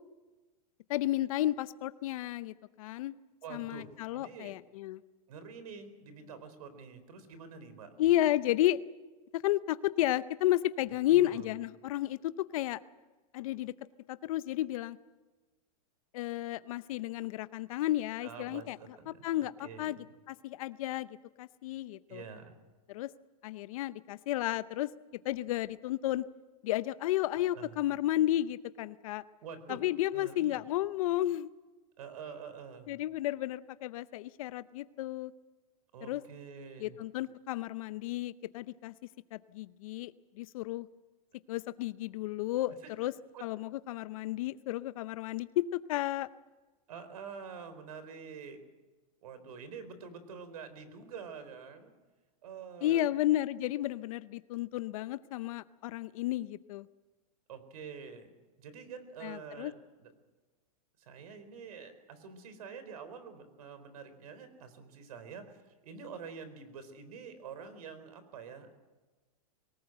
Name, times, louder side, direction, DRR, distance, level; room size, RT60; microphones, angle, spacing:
voice 1, 0.9-3.1 3.5-5.0 8.0-8.8 9.3-12.8 13.3-13.7 14.1-15.0 16.1-18.8 19.2-19.5 19.8-20.0 20.3-21.1 21.4-22.2 22.9-23.1 23.4-24.9 25.2-26.3 26.6-29.2 29.7-31.5 32.9-35.3 36.1-36.2 36.8-38.9 39.3-40.1 40.4-40.9 41.5-43.1 43.4-46.3 52.8-56.9 59.2-59.7, left 14 dB, 65° left, 15 dB, 0.7 m, -32 dB
voice 2, 3.4-4.5 5.3-7.9 11.1-11.5 18.2-19.2 19.6-20.0 22.1-22.6 27.5-27.8 29.4-29.8 30.1-30.6 32.0-33.0 35.9-37.0 42.8-42.9 43.3-43.4 46.9-48.6 49.2-51.9 52.4-53.1 57.5-58.3 58.6-59.7 60.0-60.1 61.0-65.6 65.8-68.8, right 6 dB, 75° right, 12 dB, 4.2 m, -47 dB
23.0 x 18.5 x 7.9 m, 1.2 s
supercardioid pair, 145°, 19 cm